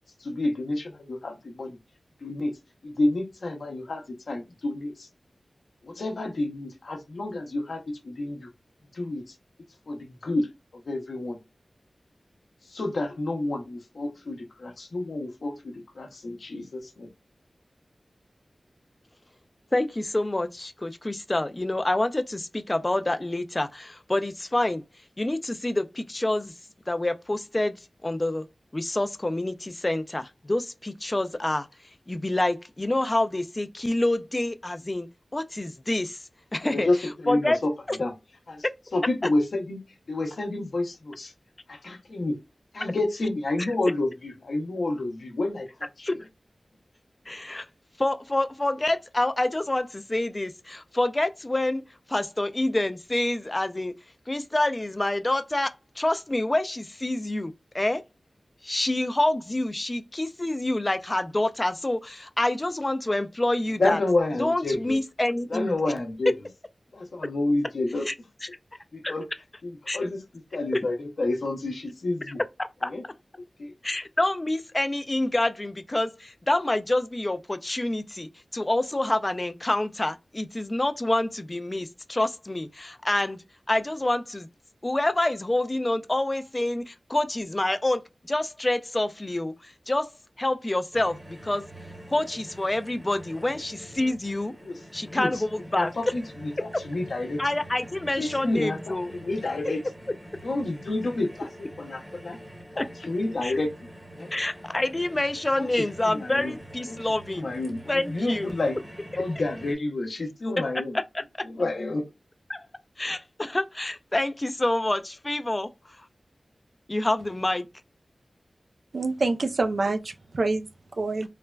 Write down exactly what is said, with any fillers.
to be a donation and you have the money, donate. If they need time and you have the time, donate. Whatever they need, as long as you have it within you, do it. It's for the good of everyone, so that no one will fall through the cracks. No one will fall through the cracks in Jesus' name. Thank you so much, Coach Crystal. You know, I wanted to speak about that later, but it's fine. You need to see the pictures that were posted on the Resource Community Center. Those pictures are, you be like, you know how they say kilo day, as in, what is this? Forget. And some people were sending, they were sending voice notes, attacking me, targeting me. I know all of you. I know all of you. When I catch you. For, for, forget, I, I just want to say this. Forget when Pastor Eden says, as in, Crystal is my daughter. Trust me, when she sees you, eh, she hugs you, she kisses you like her daughter. So I just want to implore you that don't jealous. miss anything. That's not why I'm jealous. That's why I'm always jealous. Because all this Crystal is my daughter is until she sees you. Eh? Don't miss any in-gathering, because that might just be your opportunity to also have an encounter. It is not one to be missed, trust me. And I just want to, whoever is holding on, always saying, Coach is my own, just tread softly. Oh. Just help yourself, because Coach is for everybody. When she sees you, she can't yes, hold back. Talking to me, to me direct. I, I didn't mention names. So. Don't be doing, don't be passing for that. I didn't mention names. I'm very peace loving. Thank you. you. Like, don't get very well. She's still my own. My own. Thank you so much. Favor, you have the mic. Thank you so much. Praise God.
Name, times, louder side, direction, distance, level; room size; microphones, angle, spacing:
voice 1, 0.2-1.8 2.2-2.5 2.8-5.1 5.8-8.5 8.9-9.4 9.9-10.5 10.8-11.4 12.6-17.1 36.6-37.7 38.0-38.1 38.5-38.6 38.9-39.8 40.1-41.3 41.7-42.4 42.7-46.2 63.8-65.0 65.5-66.3 66.9-68.1 68.9-69.3 69.6-70.2 70.5-72.4 72.8-73.0 73.3-73.7 94.6-95.3 95.7-97.4 98.2-99.8 100.4-102.4 102.7-103.9 104.2-104.3 105.6-106.5 106.9-107.1 107.3-108.8 109.2-111.0 111.4-112.0, left 2 dB, 80° left, 0.7 m, -29 dB
voice 2, 19.7-24.8 25.2-26.5 26.9-28.5 28.7-31.7 32.1-37.6 37.9-38.0 46.1-46.2 47.3-47.7 48.0-53.9 54.3-58.0 58.6-64.0 64.4-65.7 68.1-68.2 69.0-69.1 69.9-70.0 70.7-70.8 72.8-72.9 73.8-84.5 84.8-90.1 90.4-91.7 92.1-94.5 94.9-95.9 97.4-99.1 102.8-102.9 103.4-103.6 104.3-107.5 107.9-108.5 111.1-111.2 112.5-112.7 113.0-116.1 116.9-117.7, left 1 dB, 30° left, 0.3 m, -27 dB
sound 1, 90.9-109.7, equal, 15° right, 0.8 m, -45 dB
voice 3, 118.9-121.3, right 3 dB, 70° right, 0.3 m, -27 dB
3.2 x 2.1 x 2.2 m
wide cardioid pair, 55°, 0 cm